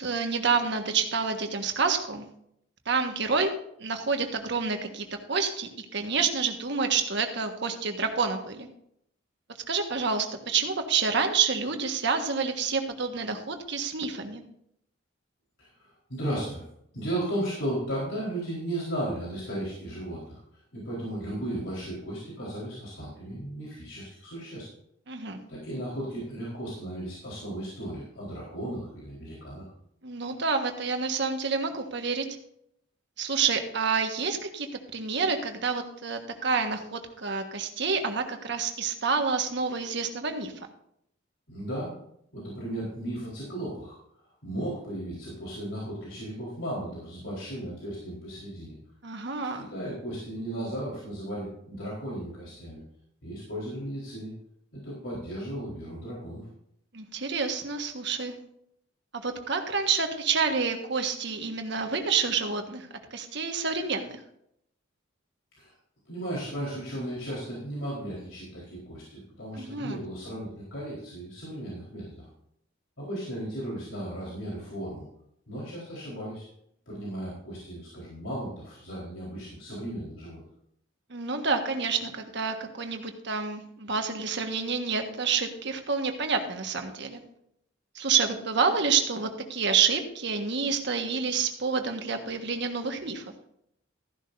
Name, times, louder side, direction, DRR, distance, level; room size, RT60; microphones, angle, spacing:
voice 1, 0.0-2.3 2.8-8.7 9.7-14.4 25.1-25.4 30.0-32.2 33.2-34.7 34.9-40.5 49.0-49.6 56.9-58.4 59.1-64.2 69.6-70.0 81.1-87.2 87.9-93.3, right 5 dB, 65° right, 5 dB, 1.5 m, -28 dB
voice 2, 15.6-16.6 16.9-20.4 20.7-24.7 25.5-29.7 41.5-41.9 42.3-48.8 49.5-52.8 53.2-54.3 54.7-56.5 65.6-65.7 66.1-72.3 73.0-75.0 75.5-76.5 76.9-80.4, right 1 dB, 85° left, -6 dB, 4.2 m, -35 dB
14.5 x 11.0 x 2.6 m, 0.72 s
head